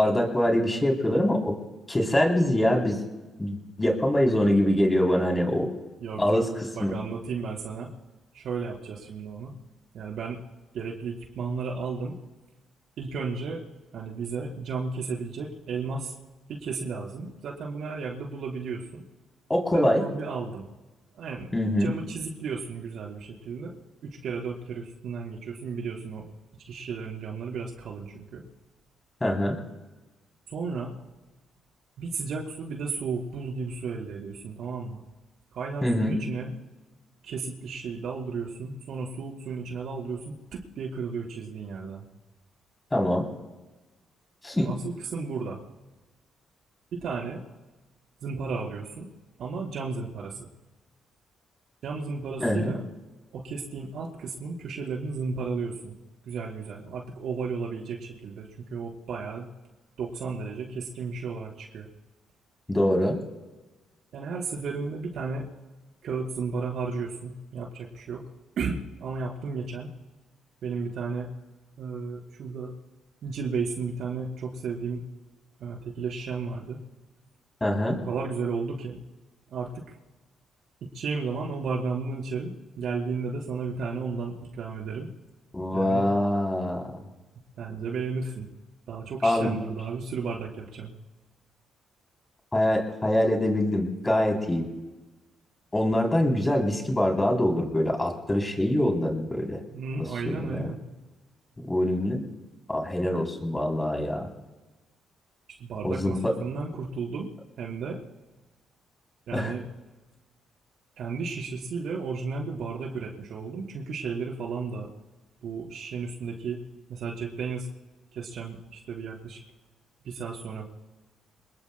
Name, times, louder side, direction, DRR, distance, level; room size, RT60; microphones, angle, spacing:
voice 1, 0.0-1.6 1.9-3.0 3.4-5.7 6.2-6.9 19.5-20.0 21.5-21.9 29.2-29.6 35.8-36.2 42.9-43.3 44.4-44.7 52.4-52.7 62.7-63.2 77.6-78.0 85.5-86.8 89.2-89.5 92.5-94.7 95.7-99.6 100.0-100.6 101.6-102.2 102.7-104.3 105.8-106.3 109.3-109.5, left 1 dB, 15° left, 2 dB, 3.5 m, -24 dB
voice 2, 6.0-6.4 6.8-7.9 8.3-9.6 9.9-10.4 10.7-12.1 13.0-13.6 13.9-16.2 16.5-19.0 19.7-20.7 21.1-21.5 21.8-23.7 24.0-26.3 26.7-28.4 30.5-31.0 32.0-35.0 35.5-36.5 37.2-42.1 44.6-45.6 46.9-47.5 48.2-49.1 49.4-50.5 51.8-52.8 53.3-55.9 56.2-59.5 60.0-61.9 64.1-65.5 66.0-68.2 68.6-69.9 70.6-71.3 71.8-72.7 73.2-75.0 75.6-76.8 78.0-79.0 79.5-79.9 80.8-85.1 85.7-86.1 87.6-88.5 88.9-90.9 99.7-100.8 105.6-108.0 109.3-109.7 111.0-114.9 115.4-116.6 116.9-117.7 118.1-119.4 120.0-120.7, right 4 dB, 70° right, 1 dB, 4.3 m, -33 dB
28.0 x 20.5 x 2.3 m, 1.1 s
cardioid pair, 90°, 0 cm